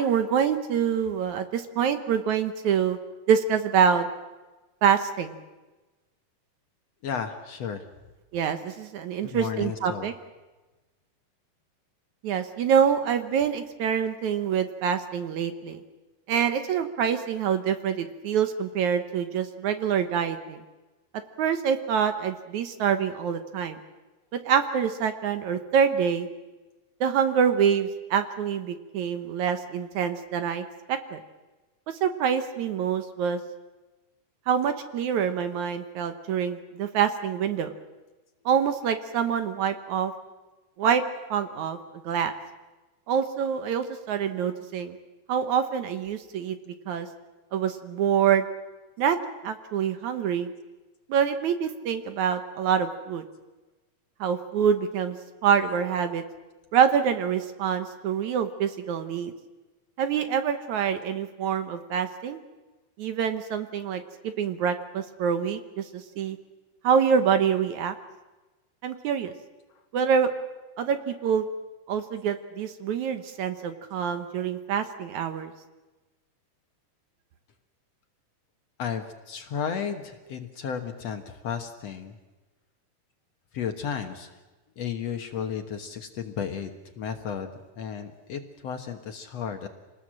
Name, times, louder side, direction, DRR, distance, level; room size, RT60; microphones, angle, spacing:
voice 1, 0.0-3.0 3.3-4.1 4.8-5.4 8.3-10.1 12.2-15.8 16.3-20.6 21.4-23.8 24.3-26.3 27.0-31.2 31.9-33.4 34.5-37.7 38.5-40.1 40.8-41.0 41.3-41.8 42.0-42.3 43.1-45.0 45.3-46.6 46.9-47.1 47.5-48.5 49.0-49.2 49.4-50.5 51.1-53.2 54.2-55.2 55.4-56.2 56.7-59.3 60.0-62.4 63.0-66.4 66.8-68.0 68.8-69.3 69.9-70.3 70.8-71.5 71.9-75.5, right 7 dB, 65° right, 9 dB, 2.3 m, -26 dB
voice 2, 7.0-7.9 9.2-10.1 78.8-82.2 83.5-84.4 84.8-89.7, left 7 dB, 60° left, 6 dB, 2.0 m, -33 dB
27.0 x 19.0 x 7.5 m, 1.2 s
omnidirectional pair, 3.9 m